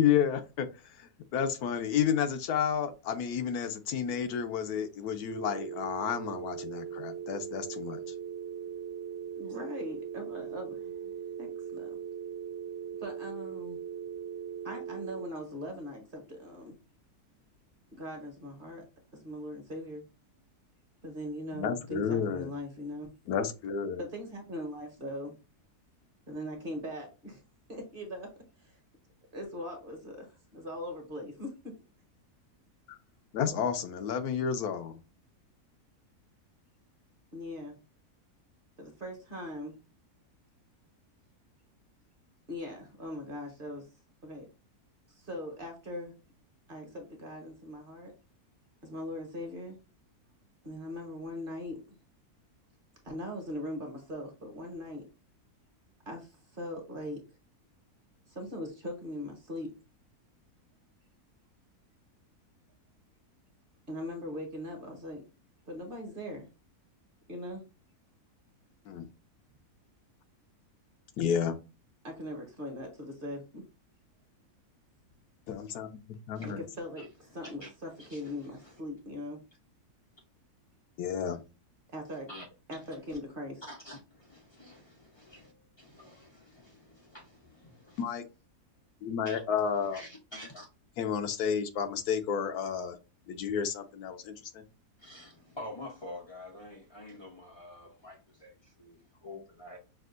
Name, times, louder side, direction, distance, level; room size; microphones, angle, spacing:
voice 1, 0.0-8.1 21.5-22.5 23.3-24.0 32.9-33.0 33.3-35.0 68.9-69.1 71.2-71.6 75.5-76.0 76.3-76.6 81.0-81.4 88.0-88.2 89.0-90.0 91.0-93.0 93.3-94.6, left 7 dB, 75° left, 1.1 m, -31 dB
sound 1, 5.3-15.3, right 8 dB, 85° right, 1.1 m, -40 dB
voice 2, 9.3-11.1 11.4-12.0 13.0-13.8 14.6-16.7 17.9-18.8 19.1-20.0 21.0-23.1 24.0-25.3 26.3-27.4 27.7-28.3 28.6-28.8 29.3-31.7 37.3-37.8 38.8-39.7 42.5-43.9 44.2-44.5 45.1-46.1 46.7-48.1 48.8-49.8 50.6-52.0 53.0-55.0 56.1-57.2 58.3-59.7 63.9-65.2 65.7-66.5 67.3-67.6 72.0-73.6 76.4-77.1 77.3-79.4 81.9-82.3 82.7-83.6, left 1 dB, 35° right, 1.2 m, -40 dB
voice 3, 78.0-78.8 82.3-82.5 83.6-85.5 85.8-88.0 89.2-89.4 89.9-90.7 95.0-99.8, left 1 dB, 40° left, 0.3 m, -48 dB
6.0 x 2.4 x 2.5 m
omnidirectional pair, 1.7 m